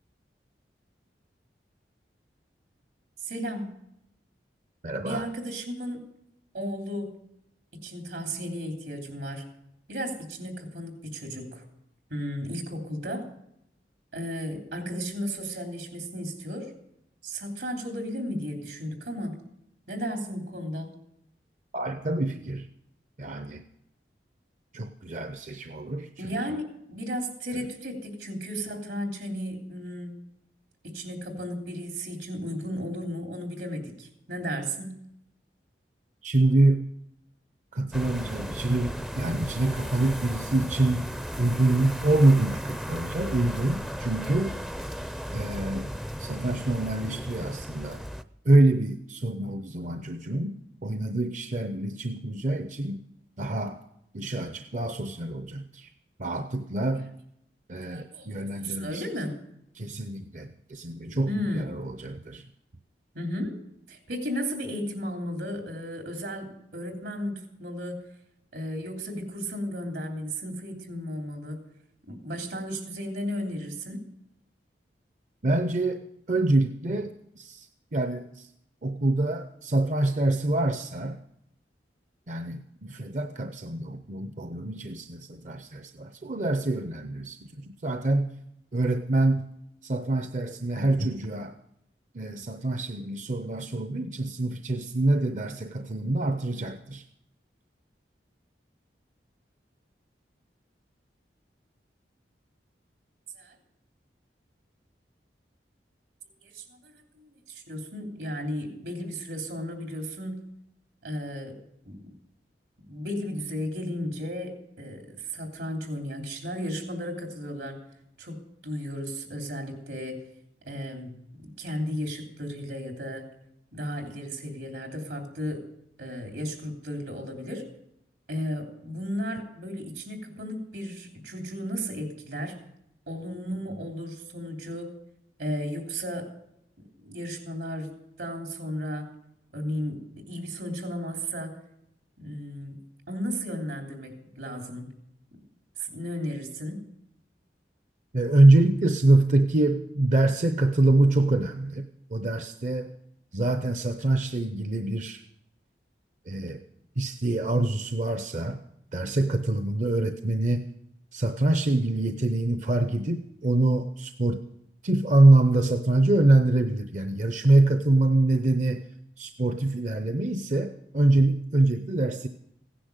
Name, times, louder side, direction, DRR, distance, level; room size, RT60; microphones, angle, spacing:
voice 1, 3.2-3.7 5.0-6.0 6.5-7.1 7.7-9.4 9.9-11.6 12.1-13.2 14.1-16.7 17.2-19.3 19.9-20.9 26.2-30.1 30.8-35.0 57.8-59.3 61.3-61.8 63.1-63.6 63.9-68.1 68.5-71.6 72.1-74.1 103.3-103.6 106.4-110.4 111.0-111.6 111.8-112.1 112.8-117.8 118.2-120.2 120.6-121.1 121.4-123.3 123.7-125.6 126.0-127.7 128.3-132.5 133.1-134.9 135.4-136.3 137.0-137.9 138.2-139.1 139.5-141.5 142.2-142.8 143.1-144.9 145.8-146.8, equal, 80° right, 3 dB, 3.3 m, -34 dB
voice 2, 4.8-5.3 21.7-22.7 23.2-23.6 24.7-26.4 36.2-36.9 37.7-41.1 41.4-44.6 45.3-45.9 46.2-48.0 48.5-53.0 53.4-53.8 54.1-55.9 56.2-57.1 57.7-59.0 59.8-62.4 75.4-76.0 76.3-78.5 78.8-81.2 82.3-88.4 88.7-89.5 89.8-91.6 92.1-97.0 148.1-152.9 153.3-155.2 156.3-156.6 157.0-158.6 158.9-160.7 161.1-164.4 164.8-168.9 169.2-172.3, right 2 dB, 45° right, 8 dB, 0.6 m, -25 dB
sound 1, 37.9-48.2, equal, 5° right, 0.4 m, -36 dB
16.0 x 10.0 x 6.6 m, 0.78 s
head